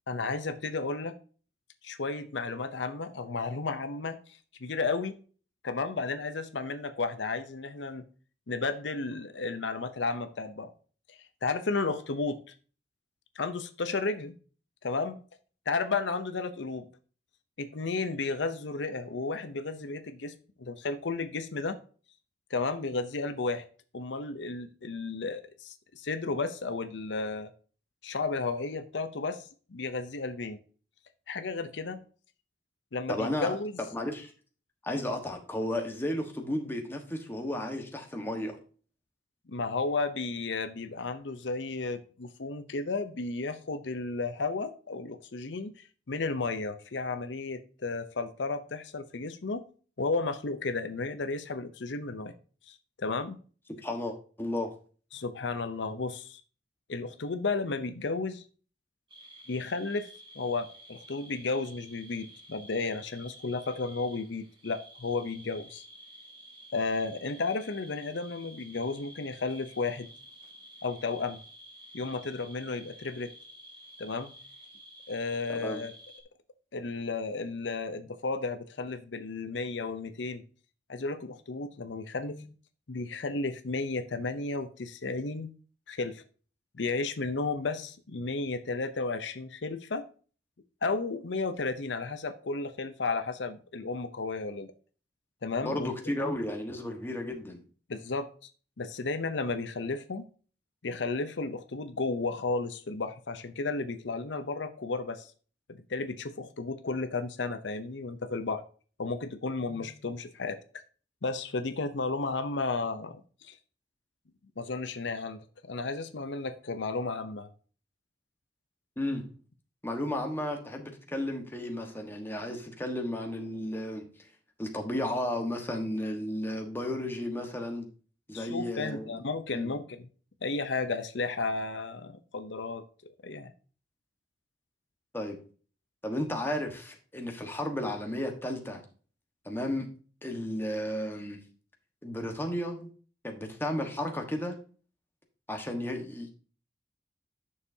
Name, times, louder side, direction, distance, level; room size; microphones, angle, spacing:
voice 1, 0.1-1.1 1.8-4.2 4.6-5.1 5.6-8.0 8.5-10.7 11.1-12.5 13.4-14.4 14.8-15.2 15.7-16.9 17.6-20.3 20.6-21.8 22.5-23.6 23.9-27.5 28.0-29.4 29.7-30.6 31.3-32.0 32.9-33.7 39.5-49.6 50.0-52.3 52.7-53.4 55.1-56.4 56.9-58.4 59.5-60.1 60.4-65.8 66.7-70.1 70.8-71.4 71.9-73.3 74.0-74.3 75.1-75.9 76.7-80.4 80.9-82.5 82.9-85.5 85.9-86.2 86.7-90.0 90.8-94.7 95.4-95.9 97.9-98.3 98.8-100.3 100.8-105.3 105.7-108.6 109.0-110.6 111.2-113.5 114.6-117.5 128.3-130.1 130.4-132.8 133.2-133.5, left 3 dB, 85° left, 0.7 m, -33 dB
voice 2, 33.1-33.5 33.9-34.3 34.8-38.6 53.8-54.7 75.5-75.8 95.6-97.6 119.0-119.3 119.8-124.3 124.6-127.9 128.3-129.2 129.5-129.7 135.1-135.4 136.0-138.8 139.4-139.9 140.2-141.4 142.0-142.9 143.2-144.6 145.5-146.3, left 1 dB, 15° left, 1.4 m, -33 dB
sound 1, 59.1-76.2, right 1 dB, 30° right, 1.9 m, -51 dB
9.8 x 6.6 x 2.8 m
head